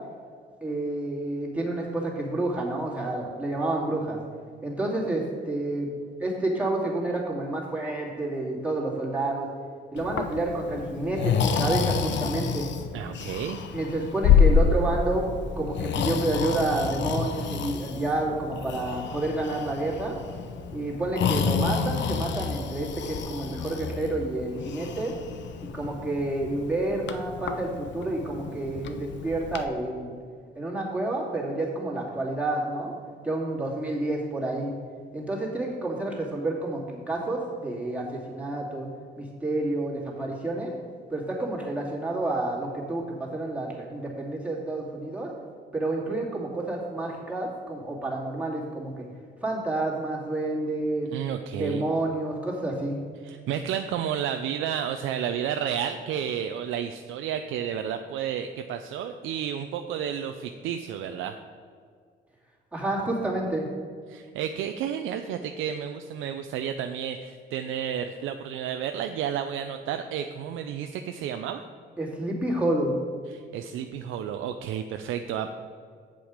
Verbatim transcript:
eh, tiene una esposa que es bruja, ¿no? O sea, le llamaban brujas. Entonces, este, este chavo según era como el más fuerte de todos los soldados. Y lo van a pelear contra el jinete sin cabeza justamente. Okay. Y se supone que el otro bando como que pidió ayuda a demonios y al diablo como para poder ganar la guerra. Y pone que lo matan, se matan entre este que es como el mejor guerrero y el jinete. Y como que inverna, pasa el futuro y como que despierta en, en una cueva, pero ya es como la actualidad, ¿no? Ya un dos mil diez por ahí. Entonces tiene que comenzar a resolver como que casos de asesinato, misterio, desapariciones, pero está como relacionado a lo que tuvo que pasar en la independencia de Estados Unidos, pero incluyen como cosas mágicas como, o paranormales, como que fantasmas, duendes, okay. demonios, cosas así. Mezclan como la vida, o sea, la vida real, que o la historia que de verdad puede, que pasó, y un poco de lo ficticio, ¿verdad? Ajá, justamente. Eh, qué, qué genial, fíjate que me gusta, me gustaría también tener la oportunidad de verla, ya la voy a anotar. Eh, ¿Cómo me dijiste que se llamaba? Sleepy Hollow. Sleepy Hollow, ok, perfecto.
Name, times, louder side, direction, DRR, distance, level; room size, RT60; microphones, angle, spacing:
voice 1, 0.6-4.2 4.6-5.9 6.2-9.5 9.9-12.7 13.7-15.2 15.6-20.2 20.7-25.1 25.7-30.2 30.5-32.9 33.2-34.7 35.1-38.9 39.2-40.7 41.1-45.3 45.7-49.0 49.4-51.1 51.6-53.0 62.7-63.7 72.0-73.0, right 2 dB, 5° right, -4 dB, 2.5 m, -29 dB
Breathing, 10.0-29.6, left 6 dB, 65° left, 0.7 m, -28 dB
voice 2, 12.9-13.6 51.1-51.8 53.2-61.4 64.1-71.6 73.3-75.5, right 9 dB, 90° right, 6 dB, 0.5 m, -31 dB
7.7 x 7.1 x 5.0 m, 2.1 s
cardioid pair, 90°, 20 cm